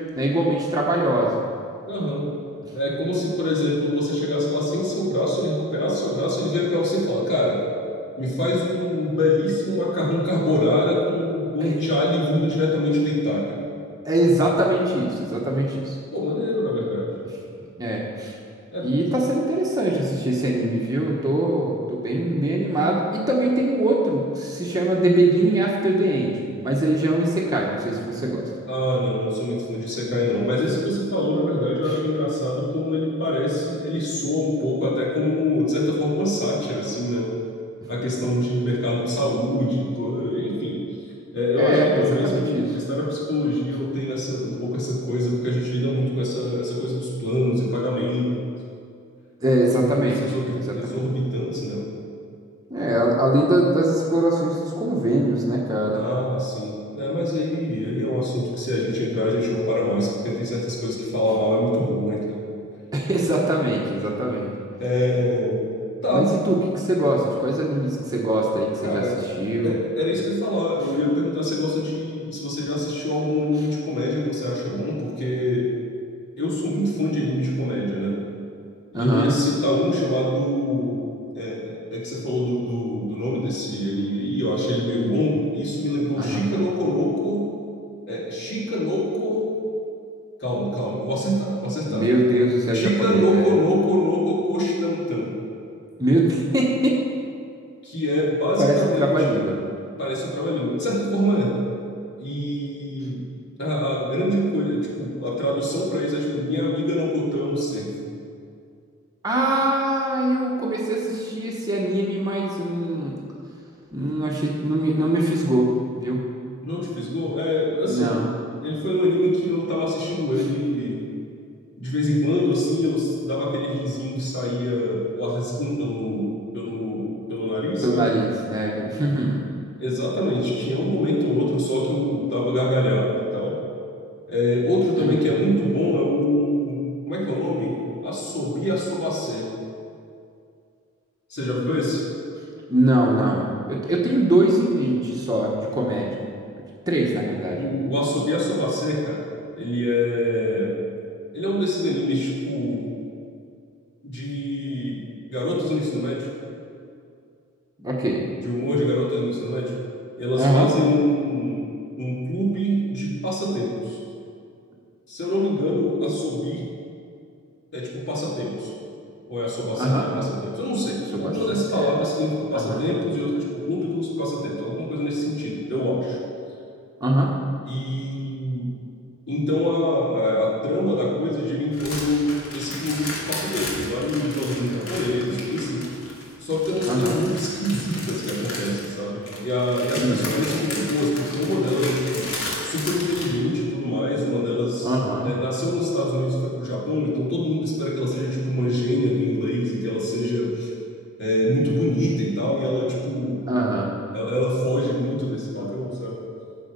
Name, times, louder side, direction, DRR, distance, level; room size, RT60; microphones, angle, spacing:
voice 1, 0.2-1.4 11.6-11.8 14.0-16.0 17.8-18.4 18.8-28.5 41.6-42.7 49.4-50.2 50.6-51.0 52.7-56.1 62.9-64.5 66.1-69.0 69.4-69.8 78.9-79.3 86.2-86.4 91.9-93.5 96.0-97.0 98.6-99.6 109.2-113.2 113.9-116.3 117.9-118.3 127.8-129.4 135.0-135.3 142.7-146.2 146.9-147.6 157.8-158.2 160.4-160.7 169.8-170.1 171.1-171.3 171.8-171.9 172.5-172.8 177.0-177.4 186.9-187.2 190.0-190.3 194.8-195.3 203.5-203.9, right 1 dB, 15° right, -2 dB, 1.1 m, -22 dB
voice 2, 1.9-2.2 2.7-7.6 8.2-13.5 16.1-17.1 18.7-18.9 28.7-37.3 37.9-40.8 41.3-48.3 50.0-51.8 55.9-62.4 64.8-65.6 66.0-66.3 68.8-69.1 69.6-75.6 76.4-78.1 78.9-81.0 81.3-87.4 88.1-89.4 90.4-92.1 92.7-95.3 97.8-99.4 100.0-101.5 102.2-103.2 103.6-107.9 116.6-118.2 118.6-121.0 121.8-126.3 126.5-128.1 129.8-133.5 134.3-136.8 137.1-137.8 138.0-139.5 141.3-142.0 147.6-149.2 149.6-150.7 151.3-152.8 154.0-155.0 155.3-156.3 158.4-159.7 160.2-161.6 162.0-164.0 165.1-166.6 167.7-168.7 169.3-176.2 177.7-178.7 179.3-182.3 182.5-185.8 186.4-192.2 192.6-194.9 195.2-200.7 201.2-203.4 204.1-206.2, left 1 dB, 55° left, -5 dB, 2.8 m, -24 dB
sound 1, 181.7-193.3, left 2 dB, 85° left, 2.3 m, -33 dB
12.0 x 7.5 x 5.2 m, 2.4 s
head